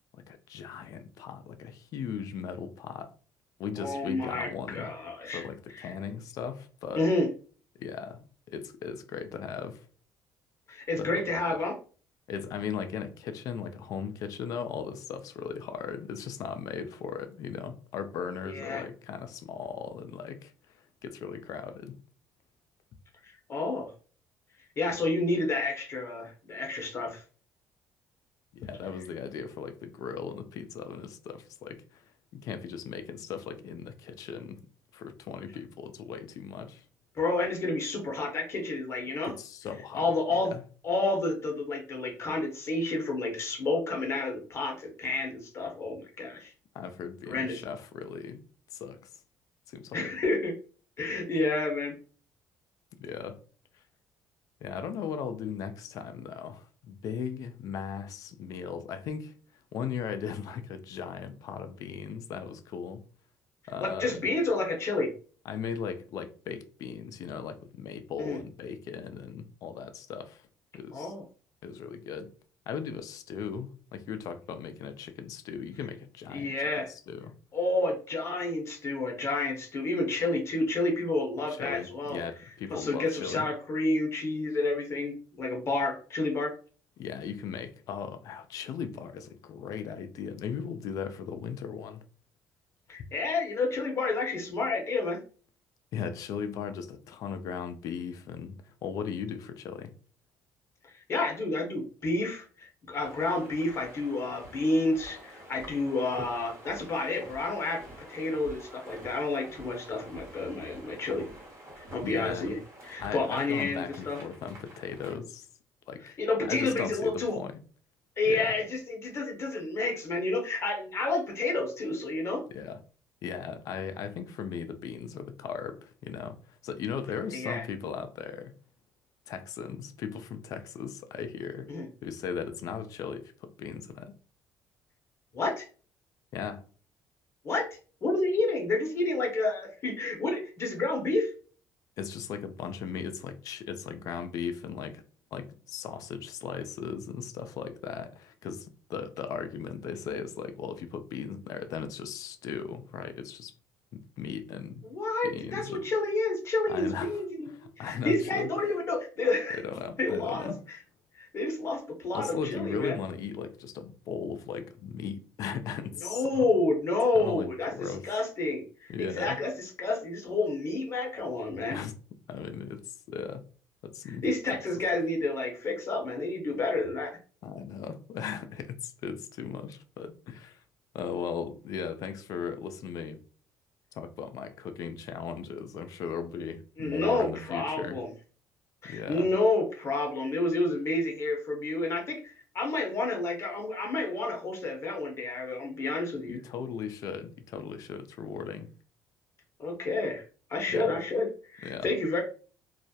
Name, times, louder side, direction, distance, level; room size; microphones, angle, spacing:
voice 1, 0.3-3.1 3.6-4.9 5.3-7.1 7.8-9.9 10.9-11.1 11.5-11.6 12.3-22.0 28.5-32.0 32.3-34.6 34.9-36.8 39.2-40.6 46.7-48.4 48.7-49.1 49.7-50.1 53.0-53.4 53.7-53.8 54.6-59.3 59.7-63.0 63.7-64.3 65.5-70.5 70.7-71.1 71.6-72.3 72.7-77.3 81.5-83.5 87.0-92.0 95.9-99.9 112.0-112.5 113.0-115.5 115.9-116.2 116.5-117.5 118.3-118.5 122.5-122.8 123.2-128.5 129.3-131.7 132.0-134.1 136.3-136.6 142.0-145.0 145.3-153.5 153.9-154.8 155.2-155.8 156.7-157.2 157.5-158.5 159.5-160.6 162.1-166.5 167.1-168.1 168.9-169.4 171.7-171.9 172.3-173.4 173.8-174.3 177.4-180.6 180.9-183.2 183.9-188.0 188.8-189.3 196.3-198.7 200.7-200.9 201.6-201.9, left 7 dB, 65° left, 0.4 m, -38 dB
voice 2, 3.8-5.9 6.9-7.3 10.7-11.7 18.5-18.9 23.2-23.9 24.8-27.2 37.2-39.3 39.9-40.5 40.8-46.5 47.3-47.6 49.9-50.5 51.0-51.9 63.8-65.1 68.2-68.4 70.9-71.2 76.3-76.9 77.5-82.2 82.7-86.6 92.9-95.2 100.8-111.3 111.8-112.6 112.8-114.2 116.0-117.4 118.2-122.4 127.3-127.7 131.7-131.9 135.3-135.7 137.4-137.7 138.0-141.3 154.8-157.4 157.8-159.6 160.0-160.8 161.1-163.0 166.0-171.8 174.1-177.2 186.8-188.1 188.8-196.4 199.6-200.2 200.5-202.2, left 2 dB, 45° left, 0.8 m, -30 dB
sound 1, 103.0-115.2, right 1 dB, 50° right, 1.0 m, -48 dB
2.3 x 2.0 x 2.7 m
supercardioid pair, 80°, 6 cm